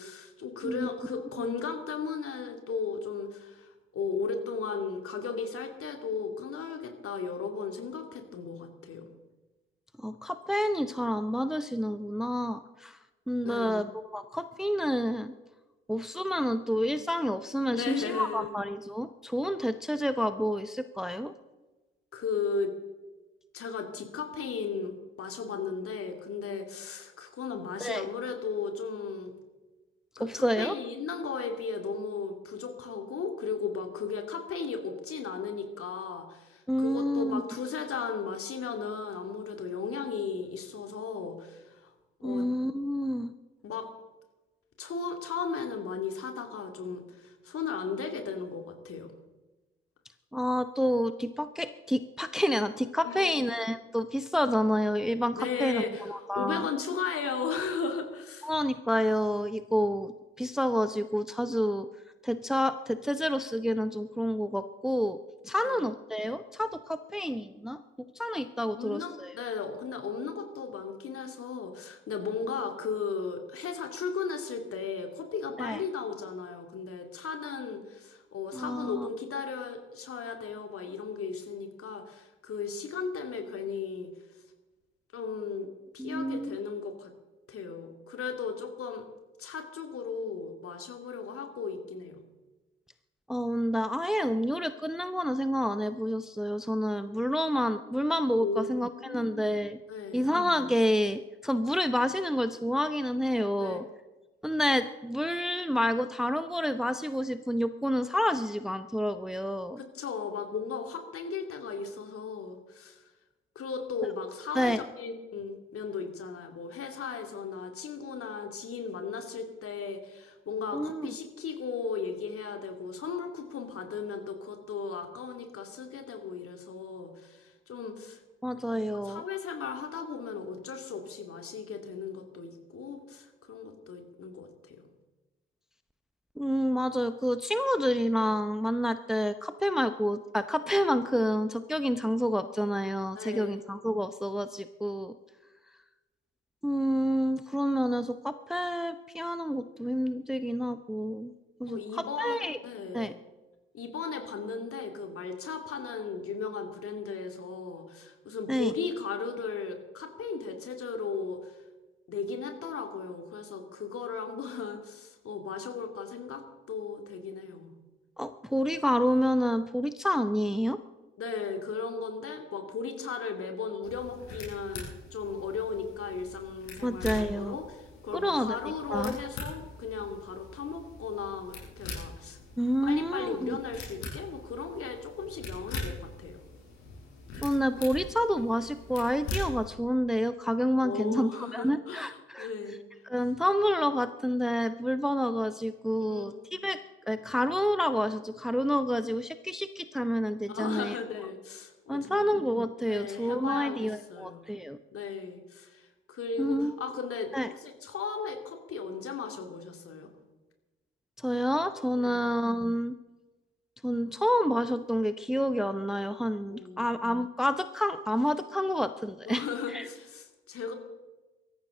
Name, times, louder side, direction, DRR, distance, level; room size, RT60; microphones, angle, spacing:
voice 1, 0.0-9.1 13.4-13.8 17.7-18.5 22.1-22.7 23.5-29.3 30.2-41.9 42.2-42.5 43.6-43.9 44.8-49.1 53.0-53.3 55.4-58.5 65.6-65.8 68.7-84.1 85.1-85.7 85.9-87.1 87.5-89.1 89.4-92.2 98.4-99.6 99.9-100.3 103.6-103.8 109.8-113.0 113.5-128.2 128.8-134.9 143.2-143.6 151.7-153.1 153.7-161.5 162.1-166.4 166.7-167.7 171.2-182.4 182.8-186.4 190.8-192.8 196.1-196.2 196.5-196.6 200.5-202.3 202.9-204.4 204.9-207.3 207.6-210.1 212.0-212.3 216.5-216.9 219.3-220.7, left 5 dB, 50° left, 4 dB, 2.7 m, -36 dB
voice 2, 10.0-13.0 13.3-15.3 15.9-21.3 27.8-28.0 30.2-30.8 36.7-37.4 42.2-43.3 50.3-56.7 58.4-61.9 62.2-65.2 65.4-69.3 75.6-75.8 78.5-79.1 86.0-86.5 93.3-99.8 100.1-103.8 104.4-109.8 114.5-114.8 120.7-121.1 128.4-129.2 136.4-145.1 146.6-151.3 151.6-152.6 152.9-153.1 158.5-158.7 168.2-170.8 176.8-177.6 178.1-178.6 178.9-179.2 182.6-183.6 187.4-192.5 193.0-196.8 197.1-201.0 201.9-204.8 206.4-206.7 207.3-207.5 211.2-212.9 213.8-219.9, equal, ahead, 11 dB, 0.8 m, -29 dB
sound 1, 173.8-189.7, left 2 dB, 65° left, 5.5 m, -42 dB
23.5 x 14.0 x 3.9 m, 1.1 s
figure-of-eight pair, 45°, 29 cm